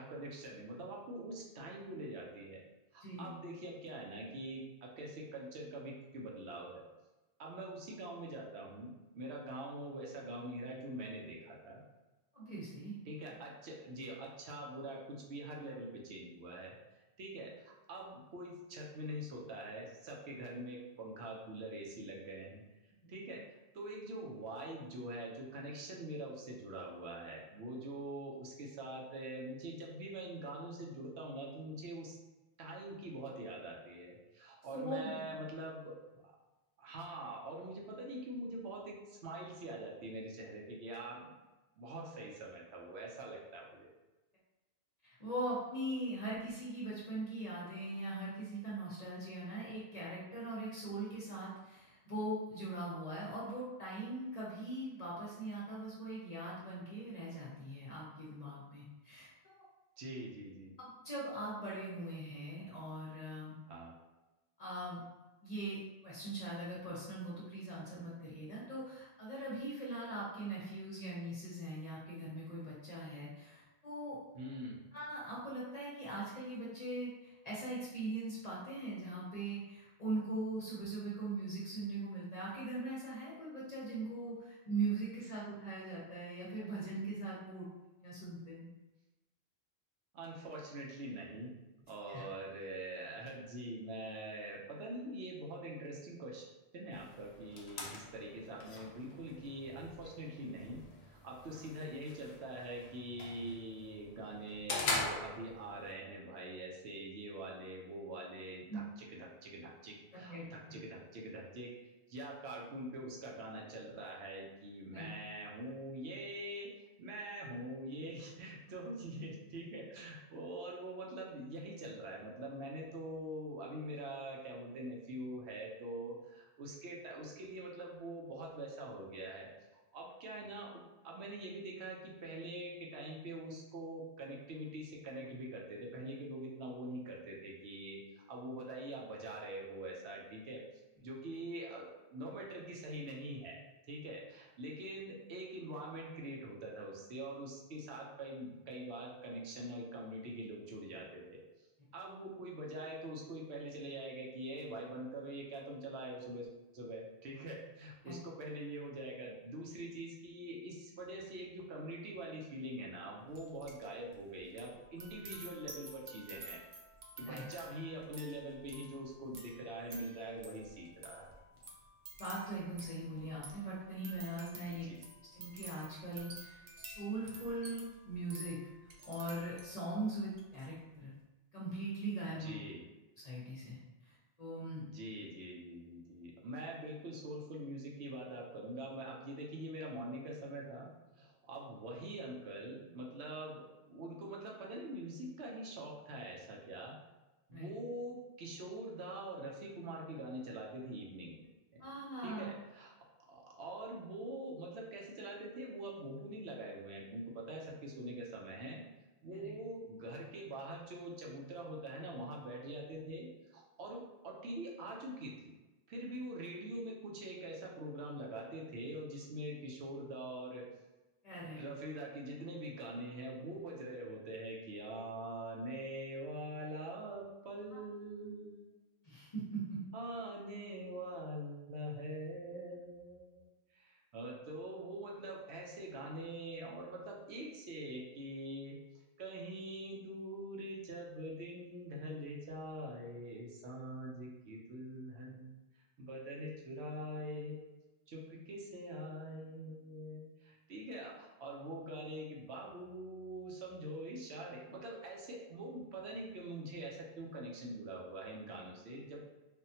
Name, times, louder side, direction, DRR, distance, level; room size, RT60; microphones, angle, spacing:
voice 1, 0.0-2.6 2.9-6.8 7.4-11.8 13.1-16.8 17.2-22.6 23.1-23.4 23.7-32.2 32.6-36.0 36.2-36.4 36.8-41.3 41.8-43.9 60.0-60.7 63.7-63.9 74.3-74.8 90.1-91.6 91.9-96.5 96.7-111.7 112.1-116.7 117.0-129.5 129.9-140.6 141.0-143.6 143.9-151.4 151.9-156.5 156.7-166.6 167.2-171.3 174.7-175.0 182.4-182.8 184.8-197.0 197.5-201.8 202.2-202.9 203.3-208.8 209.2-215.5 215.9-220.7 221.5-229.1 229.9-233.5 233.7-238.8 239.2-245.5 246.0-247.6 248.1-259.2, right 1 dB, 80° right, -2 dB, 0.9 m, -44 dB
voice 2, 3.0-3.3 12.3-13.0 34.7-35.4 45.2-59.6 60.8-63.6 64.6-65.0 65.4-74.2 74.9-87.7 88.0-88.7 92.1-92.2 108.7-108.8 110.1-110.8 114.9-115.1 158.0-158.2 167.2-167.4 172.2-174.9 175.3-176.6 176.9-178.6 179.0-181.1 181.5-182.5 183.2-183.8 184.1-184.8 197.5-197.7 201.8-202.5 209.3-209.5 221.2-221.6 229.0-229.8, right 2 dB, 45° left, -7 dB, 0.7 m, -41 dB
sound 1, 96.9-105.9, left 2 dB, 75° left, 0.9 m, -43 dB
sound 2, 163.3-163.9 164.1-179.9 180.3-180.7, right 2 dB, 55° right, 0.6 m, -52 dB
3.5 x 2.2 x 2.7 m, 1.1 s
omnidirectional pair, 1.1 m